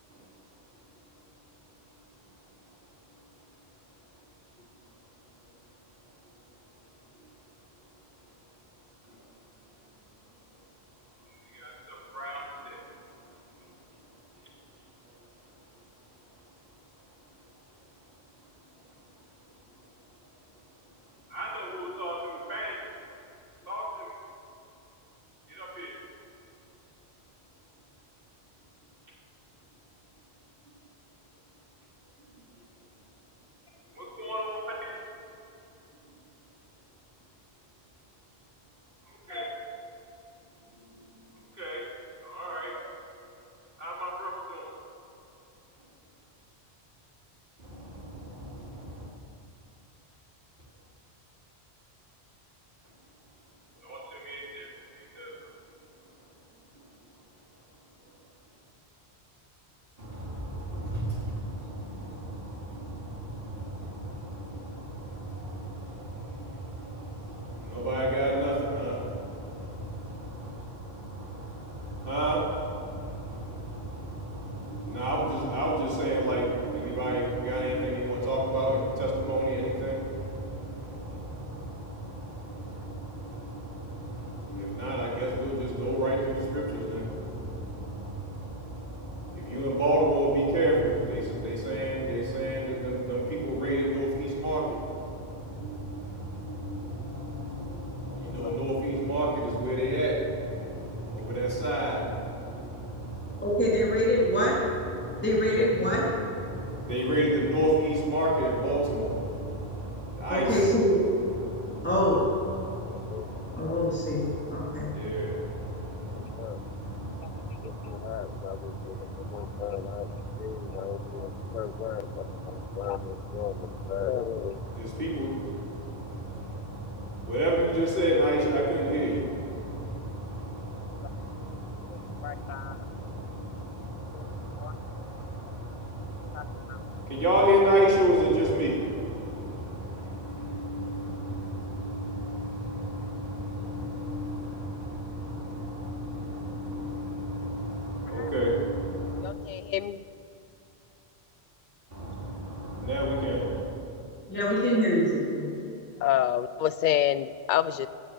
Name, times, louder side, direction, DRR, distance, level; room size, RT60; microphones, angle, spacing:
voice 1, 7.0-7.3 9.0-9.3 11.2-13.9 14.3-14.8 15.1-15.5 17.4-17.5 18.8-19.0 21.3-22.9 23.6-24.2 25.5-26.0 32.2-32.3 33.9-35.0 39.3-39.5 40.7-41.1 41.5-41.8 42.2-42.7 43.8-44.7 47.6-49.1 53.8-55.5 56.7-56.9 58.0-58.2 60.0-149.3 151.9-153.6, right 1 dB, 55° right, -4 dB, 3.6 m, -32 dB
voice 2, 98.2-98.5 112.9-113.8 116.1-116.6 117.2-117.3 117.6-124.6 131.7-132.8 134.1-134.3 134.6-134.7 136.3-136.8 148.2-148.3 149.2-150.0 154.6-154.8 156.0-157.9, left 12 dB, 60° left, 15 dB, 0.6 m, -32 dB
voice 3, 103.4-104.5 105.2-106.1 110.3-111.0 111.8-112.2 113.6-114.9 154.3-155.5, equal, 10° left, -5 dB, 2.8 m, -25 dB
15.5 x 12.0 x 7.6 m, 2.8 s
omnidirectional pair, 1.1 m